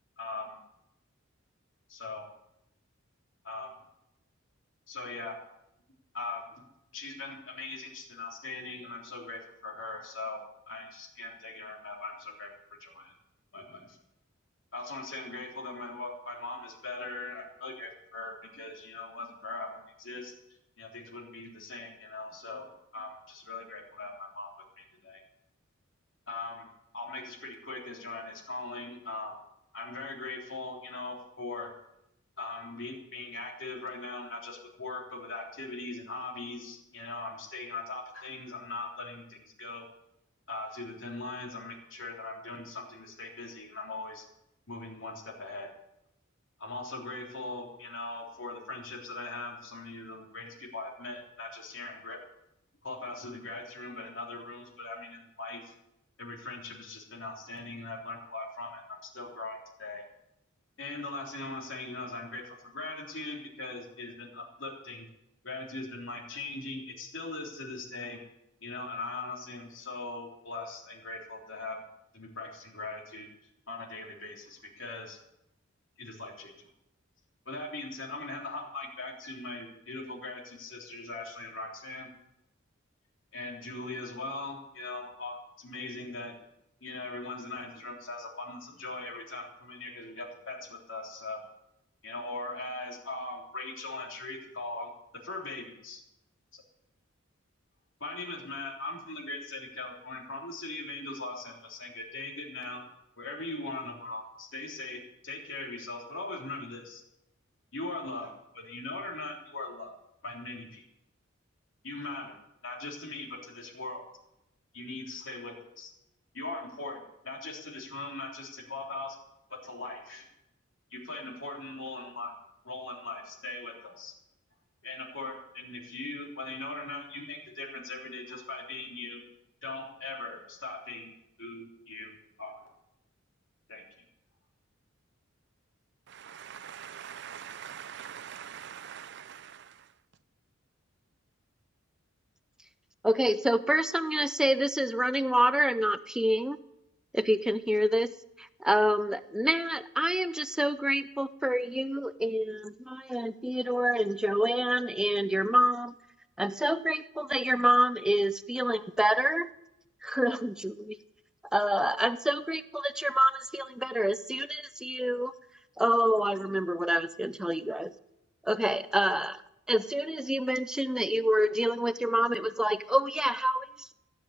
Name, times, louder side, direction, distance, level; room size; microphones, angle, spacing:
voice 1, 0.2-0.6 1.9-2.3 3.4-3.7 4.9-5.4 6.1-6.6 6.9-12.5 12.8-13.1 13.5-14.0 14.7-20.3 20.8-24.5 24.8-25.2 26.3-29.3 29.7-31.7 32.4-39.8 40.5-44.3 44.7-45.7 46.6-52.2 52.8-55.7 56.2-60.0 60.8-65.1 65.4-68.2 68.6-71.8 72.1-73.3 73.7-75.2 76.0-76.7 77.5-82.1 83.3-86.3 86.8-91.4 92.0-94.9 95.2-96.0 96.5-96.6 98.0-102.8 103.2-107.0 107.7-109.9 110.2-110.8 111.8-112.4 112.6-114.0 114.7-115.9 116.3-119.2 119.5-120.3 120.9-122.3 122.6-124.1 124.8-129.2 129.6-131.1 131.4-132.7 133.7-133.8, left 2 dB, 65° left, 3.5 m, -40 dB
voice 2, 136.1-139.8, right 8 dB, 55° right, 0.5 m, -44 dB
voice 3, 143.0-146.6 147.1-148.1 148.4-155.9 156.4-159.5 160.0-161.0 161.5-165.3 165.8-167.9 168.4-169.4 169.7-173.9, equal, 5° right, 0.4 m, -27 dB
16.5 x 7.7 x 8.1 m
head